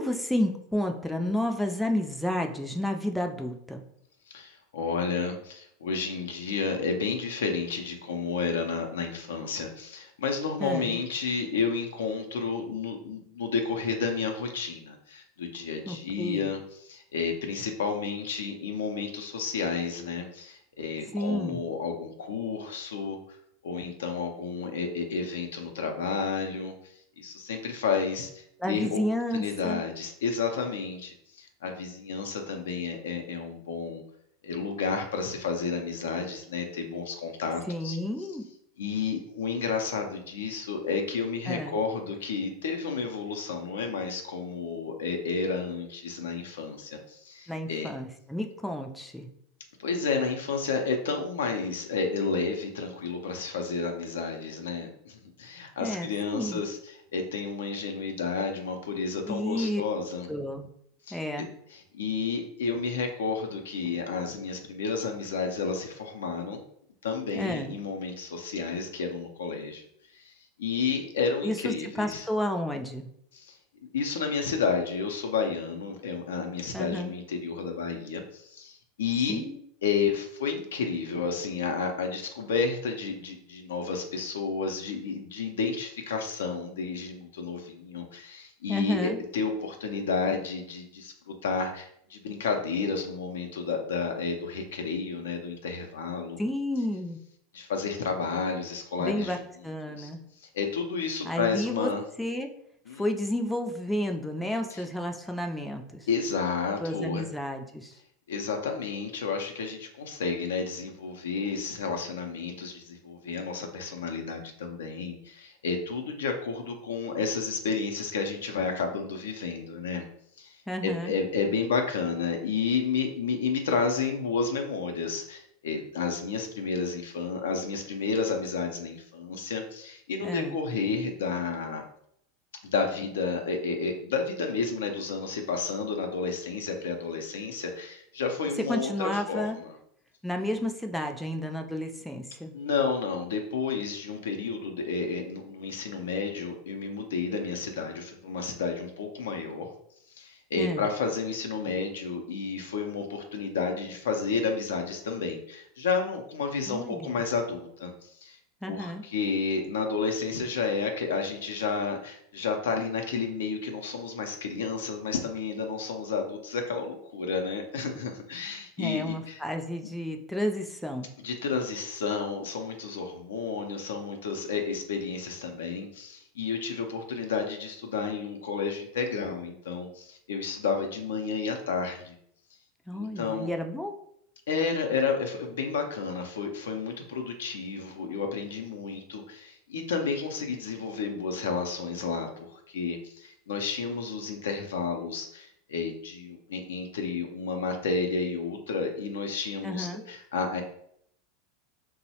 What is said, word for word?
Você encontra novas amizades na vida adulta? Olha, hoje em dia é bem diferente de como era na na infância, mas Hã, normalmente eu encontro no no decorrer da minha rotina, do dia a ok. dia, eh, principalmente em momentos sociais, né, eh, Sim, como algum curso ou então algum e e evento no trabalho, isso sempre faz na ter vizinhança. oportunidades exatamente. A vizinhança também é é é um bom eh, lugar para se fazer amizades, né, ter bons contatos. Sim. E o engraçado disso é que eu me Hã, recordo que teve uma evolução, não é mais como e era antes na infância. na Eh infância. Me conte. Pois é, na infância é tão mais, eh, leve e tranquilo para se fazer amizades, né. As É, sim. crianças, eh, têm uma ingenuidade, uma pureza tão gostosa. Isso. E É. e eu me recordo que as minhas primeiras amizades, elas se formaram também Hã. em momentos sociais, que eram no colégio, e eram Isso se incríveis. passou aonde? Isso na minha cidade, eu sou baiano, é a minha cidade no Aham. interior da Bahia, e, Sim. eh, foi incrível, assim, a a a descoberta de de de novas pessoas, de de identificação desde muito novinho, e, eh, Aham. ter oportunidade de desfrutar de brincadeiras no momento da da eh, do recreio, né, do intervalo, Sim, de fazer trabalhos bem escolares juntos. bacana. É tudo isso traz Ali uma você foi desenvolvendo, né, os seus relacionamentos, suas exato. amizades. Exatamente, eu acho que a gente consegue, né, desenvolver esses relacionamentos, desenvolver a nossa personalidade também, é tudo de acordo com essas experiências que a gente vai acabando vivendo, né. É Aham. é é bem bacana e me me e me trazem boas memórias, eh, as minhas primeiras infân as minhas primeiras amizades na infância e no Hã. decorrer da da vida, eh eh eh, da vida mesmo, né, dos anos se passando na adolescência, pré-adolescência, já foi Você uma outra continuava forma. na mesma cidade ainda na adolescência? Não, não, depois de um período de eh eh, no no ensino médio, eu me mudei da minha cidade, eu fui para uma cidade um pouco maior, eh, Hã. pra fazer o ensino médio e foi uma oportunidade de fazer amizades também, já no com uma visão um pouco Olha. mais adulta. Aham. Porque na adolescência já é aque a gente já já tá ali naquele meio que não somos mais crianças, mas também ainda não somos adultos, é aquela loucura, né. É E uma fase de transição. de transição, são muitos hormônios, são muitas, eh, experiências também, e eu tive a oportunidade de estudar em um colégio integral, então eu estudava de manhã e à tarde. Olha, e Então era bom? Era era foi bem bacana, foi foi muito produtivo, eu aprendi muito, e também consegui desenvolver boas relações lá, porque nós tínhamos os intervalos, eh, de en entre uma matéria e outra, e nós tínhamos Aham. a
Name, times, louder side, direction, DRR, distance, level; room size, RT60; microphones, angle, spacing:
voice 1, 0.0-3.8 10.6-11.0 15.9-16.5 21.1-21.6 28.6-29.8 37.7-38.5 41.5-41.8 47.5-49.3 55.8-56.6 59.3-59.8 60.3-60.7 61.1-61.5 67.3-67.8 71.4-73.1 76.7-77.1 79.3-79.6 88.7-89.2 96.4-97.2 99.0-100.2 101.2-101.9 102.2-102.5 102.9-106.1 106.8-107.9 120.7-121.1 130.2-130.6 138.7-139.6 140.2-142.5 150.6-150.9 156.7-157.2 158.6-159.0 168.8-171.1 182.9-183.9 199.6-200.0, left 1 dB, 5° left, 4 dB, 0.4 m, -31 dB
voice 2, 4.3-23.2 23.6-29.0 29.3-34.0 34.4-38.0 38.8-47.9 49.8-56.8 57.1-60.3 61.1-66.6 67.0-69.8 70.1-70.3 70.6-72.3 73.3-79.4 79.8-96.4 97.5-99.4 99.9-100.1 100.4-102.0 102.9-103.0 104.7-104.8 106.1-107.2 108.3-120.0 120.4-131.8 132.6-139.8 142.5-149.7 150.2-158.4 158.7-169.4 169.8-169.9 171.2-182.1 182.9-183.5 184.5-200.6, left 5 dB, 85° left, 4 dB, 0.4 m, -31 dB
2.9 x 2.0 x 2.8 m, 0.70 s
hypercardioid pair, 100°, 0 cm